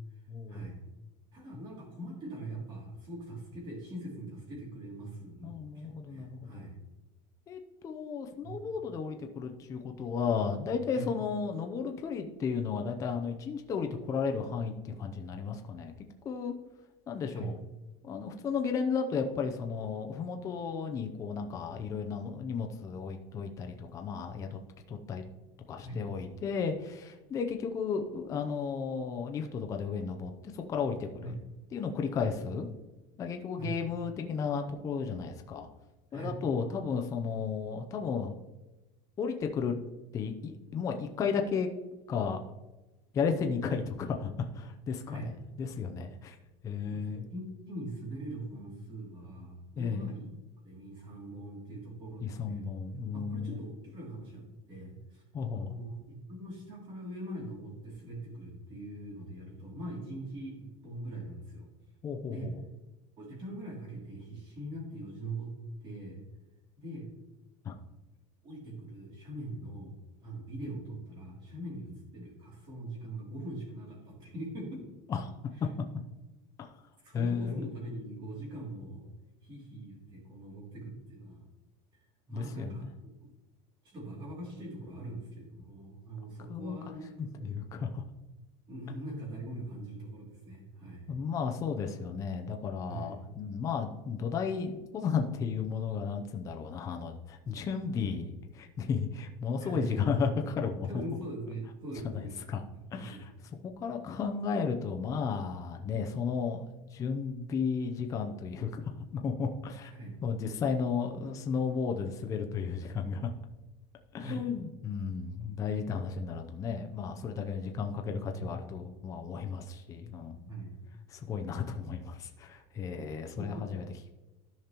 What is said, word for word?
はい、ただなんか困ってたらやっぱすごく助けて親切に助けてくれますああ、ので、なるほど、なるほど。はい、えっと、スノーボードで降りてくるっていうことは、大体その、登る距離っていうのは、大体あの、一日で降りて来られる範囲っていう感じになりますかね。結局、なんでしはい、ょう。あの、普通のゲレンデだと、やっぱりその、ふもとに、こう、なんか、いろいろな荷物を置いといたりとか、まあ、宿っ取ったりとかしておいて、で、結局、あの、リフトとかで上に登って、そこから降りてくるっはい、ていうのを繰り返す。結局、ゲはい、ーム的なところじゃないですか。それはい、だと、多分その、多分降りてくるってい、いもういっかいだけか、やれせにかいとかですかはい。ね。ですよね。えー、一気に滑れる本数は、えまあ、1ー、個でに、さんぼんっていうところに、で、さんぼん。うーまあ、これちょっとん。面白い話があって、ああは。の、一般の下から上まで登って滑ってくるっていうのでやると、まあ、いちにちいっぽんぐらいなんですよ。ほうほうで、ほごじかんぐらいかけて必死になってよじ登って、で、降りてくる斜面の、あのビデオを撮ったら、斜面に映ってる滑走の時間がごふんしかなかったっていう。う。えそのごふんのためー、にごじかんもヒーヒー言ってこう登っていくっていうのは、でまあなんか、すよね。ちょっとバカバカしいところはあるんですけれども、あの、そこは、かしいというかうんなんか醍醐味を感じるところですね。はい。まあそうですよね。だかはい。ら、まあ土台登山っていうものがなんつうんだろうな、あの、準備にものすごい時間がかかるもうんそうですの ね。そうじゃないですですね。か。はい。そこから考えると、まあね、その準備時間というか、あの、はい。実際のスノーボードで滑るという時間がはい。うん、大事って話になるとね、まあそれだけの時間をかける価値はあると、まあ、思いますし、うん、はい。すごいなと思います。えー、それは初めて聞き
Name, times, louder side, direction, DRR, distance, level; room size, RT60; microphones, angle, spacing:
voice 1, 0.3-0.7 5.4-6.6 7.5-15.9 16.2-16.5 17.1-17.6 18.0-24.6 24.9-25.2 25.7-31.3 31.7-32.7 33.2-35.7 36.1-38.4 39.2-39.8 40.1-41.7 42.1-42.4 43.1-45.3 45.6-46.4 46.6-47.2 49.8-50.1 52.2-53.6 55.3-55.7 62.0-62.5 67.6-67.7 75.1-75.2 76.6-76.7 77.1-77.6 82.3-82.8 86.5-86.8 87.4-88.0 91.1-100.9 102.5-102.6 102.9-103.3 103.8-108.8 109.1-109.9 110.2-113.3 114.1-120.4 121.1-123.8, left 6 dB, 20° left, 4 dB, 0.5 m, -34 dB
voice 2, 1.3-6.8 8.4-8.6 10.9-11.1 17.3-17.5 25.8-26.0 31.2-31.4 32.2-32.3 33.6-33.8 36.1-36.3 45.0-45.3 46.9-50.3 50.6-52.7 53.1-55.2 55.5-56.0 56.3-61.7 62.3-62.5 63.2-65.5 65.8-66.2 66.8-67.1 68.4-69.9 70.2-74.8 77.0-79.1 79.4-81.5 82.3-82.8 83.2-83.3 83.8-87.7 88.7-91.1 92.9-93.3 99.6-100.0 100.9-102.4 102.7-103.3 109.9-110.1 114.2-114.4 118.0-118.6 120.4-120.8 123.4-123.6, right 1 dB, 25° right, -2 dB, 2.8 m, -42 dB
13.5 x 5.2 x 2.9 m, 1.1 s
cardioid pair, 175°, 17 cm